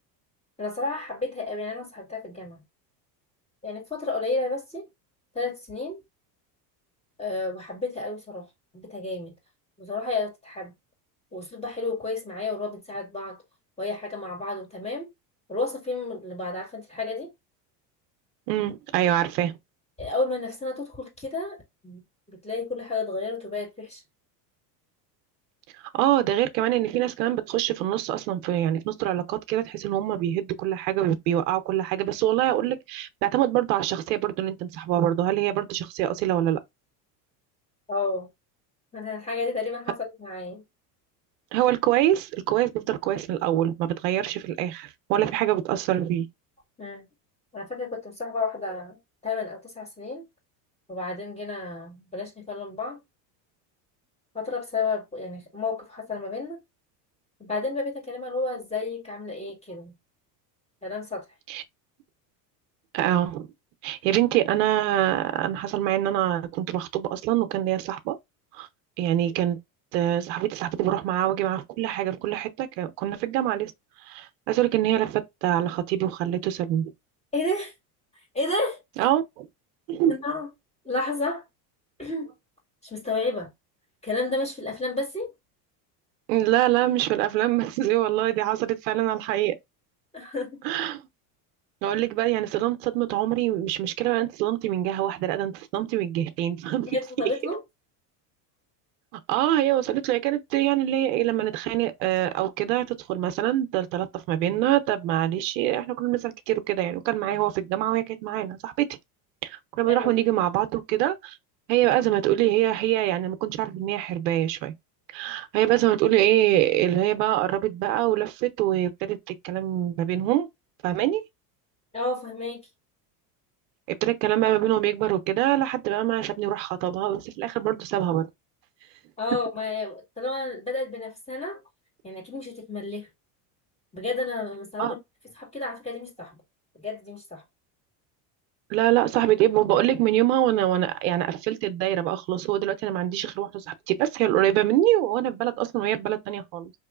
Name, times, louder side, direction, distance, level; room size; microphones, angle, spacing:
voice 1, 0.6-2.6 3.6-4.9 5.3-6.0 7.2-8.5 8.7-9.3 9.8-10.7 11.3-13.4 13.8-15.1 15.5-17.3 20.0-22.0 22.3-24.0 37.9-38.3 38.9-40.6 46.8-47.1 47.5-50.2 50.9-53.0 54.3-56.6 57.4-59.9 60.8-61.2 77.3-77.7 78.3-78.8 80.1-80.5 80.8-81.4 82.0-82.3 82.8-83.5 84.0-85.3 90.1-90.6 96.9-97.6 109.9-110.1 121.9-122.7 129.2-131.6 132.0-133.1 133.9-135.0 135.4-136.3 136.7-137.4, left 3 dB, 15° left, 1.9 m, -31 dB
voice 2, 18.5-19.5 25.9-36.6 41.5-46.3 61.5-61.6 62.9-63.5 63.8-68.2 68.6-68.7 69.0-69.6 69.9-73.7 74.1-76.9 79.0-79.5 79.9-80.1 86.3-89.5 90.6-91.0 91.8-96.9 99.3-108.9 109.4-111.4 111.7-114.7 115.1-120.5 120.8-121.2 123.9-128.3 134.8-134.9 138.7-146.7, right 13 dB, 80° right, 0.8 m, -24 dB
4.3 x 3.0 x 2.4 m
supercardioid pair, 105°, 49 cm